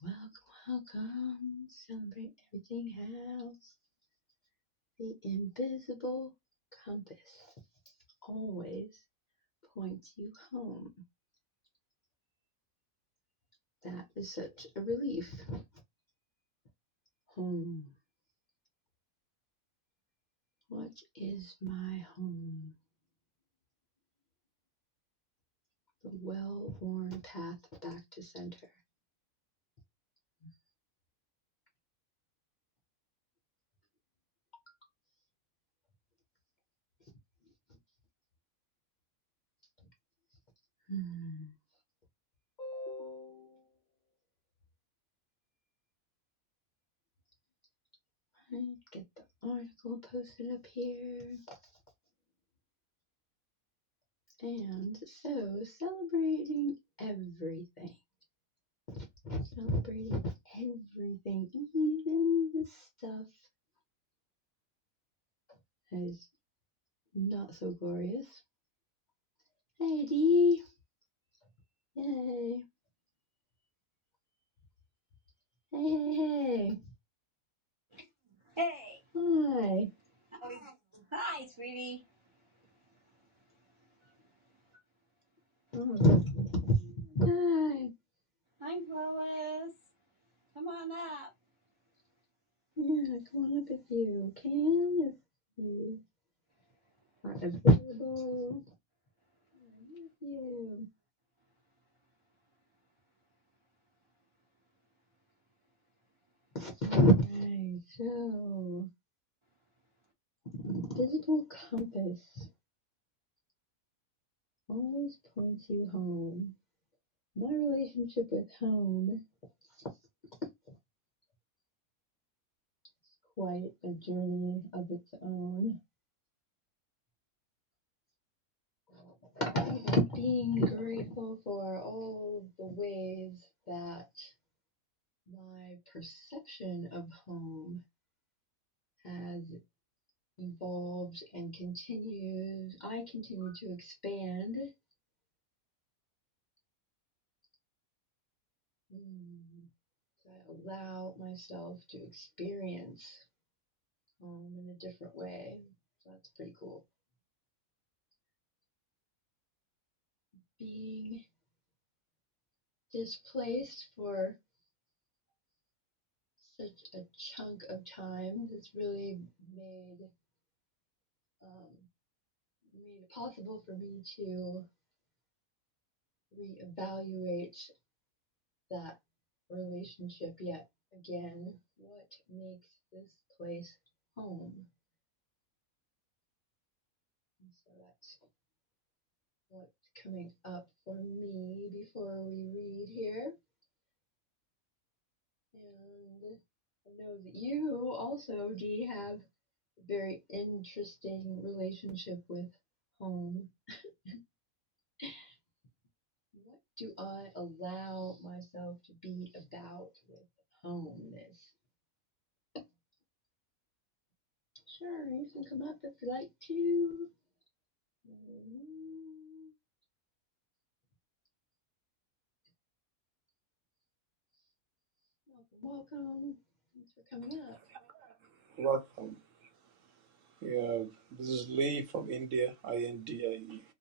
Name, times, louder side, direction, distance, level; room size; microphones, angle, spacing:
voice 1, 0.0-2.3 2.7-3.7 5.0-6.3 6.7-7.5 8.2-9.0 9.8-10.9 13.8-15.6 17.3-17.9 20.7-22.7 26.0-27.6 27.8-28.7 30.4-30.5 40.9-41.5 42.6-43.6 48.5-49.0 49.4-51.7 54.4-58.0 58.9-63.5 65.9-66.3 67.1-68.4 69.8-70.7 72.0-72.6 75.7-76.8 79.1-79.9 85.7-87.9 92.8-95.1 95.6-96.0 97.2-98.6 99.5-100.9 106.5-108.9 110.5-112.5 114.7-116.5 117.4-119.2 119.7-119.9 120.7-120.8 123.4-125.8 128.9-134.3 135.3-137.8 139.0-139.6 140.4-144.7 148.9-149.7 150.2-153.2 154.2-155.7 156.1-156.8 160.6-161.2 162.9-164.3 166.4-170.1 171.4-171.7 172.7-174.6 176.3-177.7 178.7-179.0 179.5-180.6 180.9-182.0 182.3-182.6 182.9-183.1 183.4-183.7 184.2-184.6 187.4-188.2 189.5-189.7 189.9-193.4 195.5-196.4 196.9-199.2 199.8-202.5 203.0-204.2 205.0-205.4 206.3-210.2 210.6-211.5 212.5-212.6 214.7-217.1 218.0-219.5 225.3-226.4 226.7-226.8 227.1-227.6, left 1 dB, 55° left, 0.5 m, -35 dB
voice 2, 78.5-79.0 80.3-82.0 88.6-89.7 90.5-91.3, right 1 dB, 45° right, 0.4 m, -38 dB
voice 3, 228.6-229.2 230.4-230.9 231.2-233.6, right 6 dB, 70° right, 0.9 m, -34 dB
2.4 x 2.2 x 2.7 m
omnidirectional pair, 1.5 m